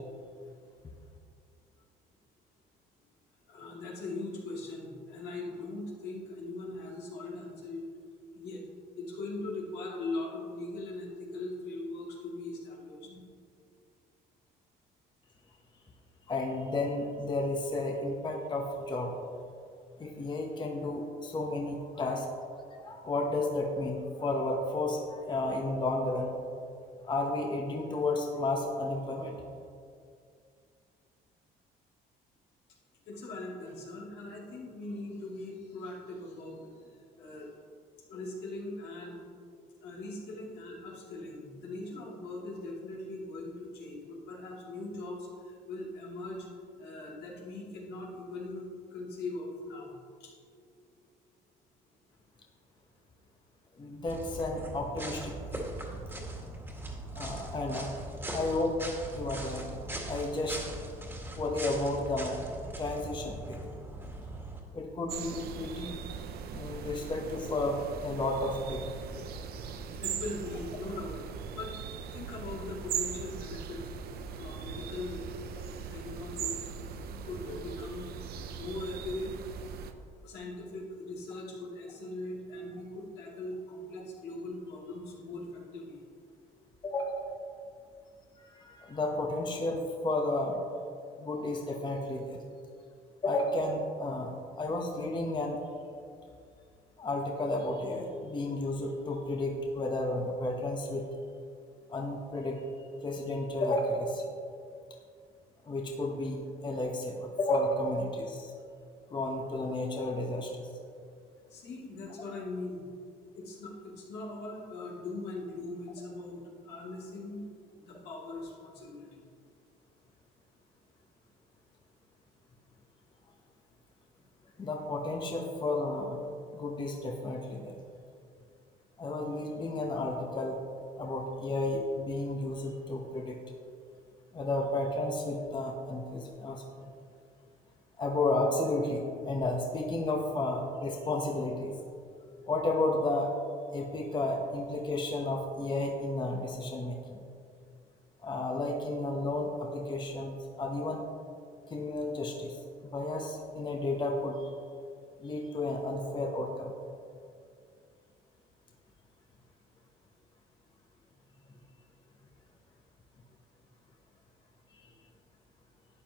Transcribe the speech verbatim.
Uh, that's a huge question, and I don't think anyone has a solid answer yet. It's going to require a lot of legal and ethical frameworks to be established. And then there is a impact of job. If A I can do so many tasks, what does that mean for workforce uh, in long run? Are we heading towards mass unemployment? It's a valid concern, and I think we need to be proactive about uh, reskilling and uh, reskilling and upskilling. The nature of work is definitely going to change, but perhaps new jobs will emerge uh, that we cannot even conceive of now. That's an optimistic view. Uh, and I hope you are right. I just worry about the transition period. It could be pretty uh, destructive for a lot of people. It will be, no doubt. But think about the potential benefits. Uh, medical diagnosis could become more accurate, scientific research would accelerate, and we could tackle complex global problems more effectively. The potential for the good is definitely there. I can. Uh, I was reading an article about A I being used to predict whether veterans with unprecedented accuracy, which would be a lifesaver for communities prone to the natural disasters. See, that's what I mean. It's not. It's not all uh, doom and gloom. It's about harnessing the power responsibility. The potential for uh, good is definitely there. I was reading an article about A I being used to predict whether patterns with the unprecedented. About absolutely. And uh, speaking of uh, responsibilities, what about the epic uh, implication of A I in uh, decision making? Uh, like in uh, loan applications or even criminal justice, bias in a data could lead to an unfair outcome.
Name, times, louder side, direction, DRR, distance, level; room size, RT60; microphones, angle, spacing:
voice 1, 3.4-7.9 8.3-8.6 9.0-13.2 33.1-37.5 38.1-39.2 39.8-46.5 46.8-50.3 70.0-71.8 72.1-73.9 74.3-75.2 75.8-76.7 77.2-78.1 78.5-79.3 80.2-86.0 111.5-112.9 113.3-117.4 117.8-119.3, left 2 dB, 80° left, -4 dB, 2.6 m, -40 dB
voice 2, 16.3-19.1 20.0-26.3 27.0-29.4 53.8-55.6 57.1-57.9 58.3-58.8 59.1-59.7 60.1-60.6 61.3-62.5 62.8-63.7 64.7-65.9 66.5-69.0 86.8-87.3 88.4-90.6 91.2-92.4 93.2-94.3 94.6-95.6 97.0-101.1 101.9-102.6 103.0-104.2 105.6-108.5 109.1-110.6 124.6-126.2 126.5-127.8 129.0-130.6 131.0-133.4 134.3-136.9 138.0-141.8 142.5-143.3 143.7-147.2 148.2-151.0 151.7-152.6 152.8-154.5 155.2-156.8 164.7-164.9, left 2 dB, 25° left, 1 dB, 1.0 m, -32 dB
sound 1, 54.1-64.6, right 1 dB, 15° right, 1.9 m, -40 dB
sound 2, 65.1-79.9, right 7 dB, 65° right, 0.7 m, -40 dB
12.0 x 8.8 x 3.0 m, 2.3 s
cardioid pair, 110°, 17 cm